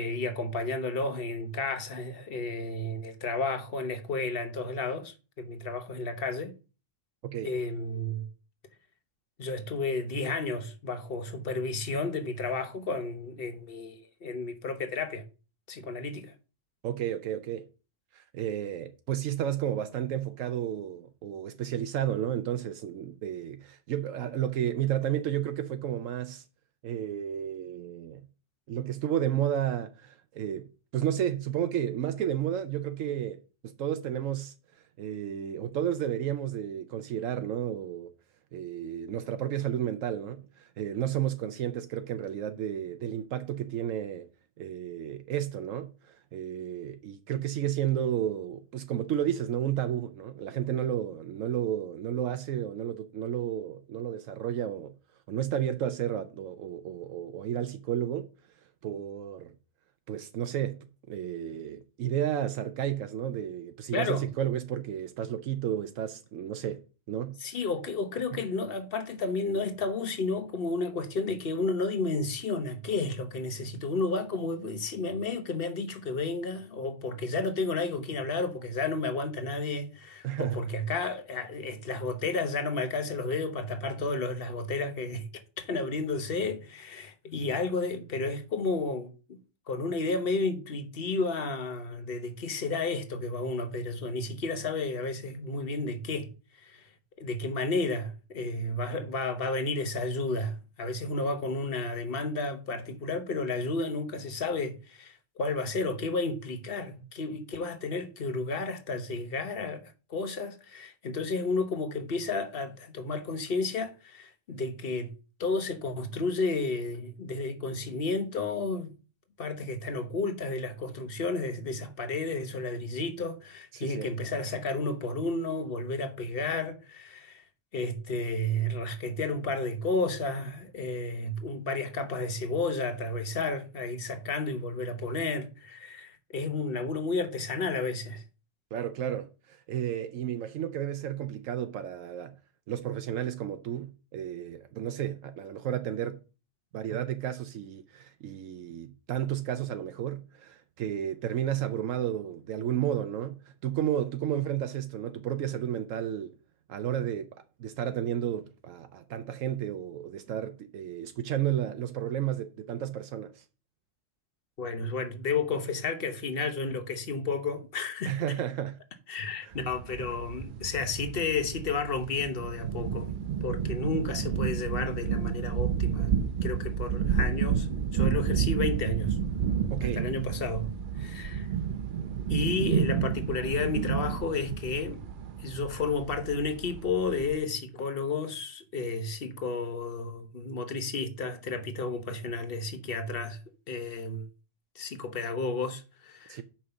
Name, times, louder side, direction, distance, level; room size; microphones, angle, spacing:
voice 1, 0.0-6.5 7.4-8.3 9.4-15.2 15.7-16.3 63.9-64.2 67.4-85.3 85.6-89.4 89.7-96.3 96.6-96.9 97.2-115.1 115.4-118.9 119.4-127.4 127.7-138.2 164.6-168.2 169.1-173.1 173.4-177.7 177.9-179.2 179.8-180.7 181.0-181.5 182.3-185.0 185.4-193.4 193.7-194.3 194.7-196.4, left 3 dB, 50° left, 1.2 m, -32 dB
voice 2, 7.2-7.5 16.8-17.7 18.1-26.4 26.8-28.2 28.7-30.7 30.9-34.5 35.0-38.1 38.5-44.3 44.6-54.9 55.3-58.3 58.8-59.5 60.1-67.4 68.3-68.4 80.2-80.6 123.7-124.1 138.7-142.3 142.7-146.2 146.7-156.3 156.7-163.4 168.0-168.8 170.0-170.1 179.7-180.0 196.3-196.4, right 11 dB, 85° right, 1.0 m, -32 dB
sound 1, 169.5-187.4, right 8 dB, 50° right, 0.6 m, -31 dB
5.8 x 5.5 x 6.8 m
omnidirectional pair, 1.3 m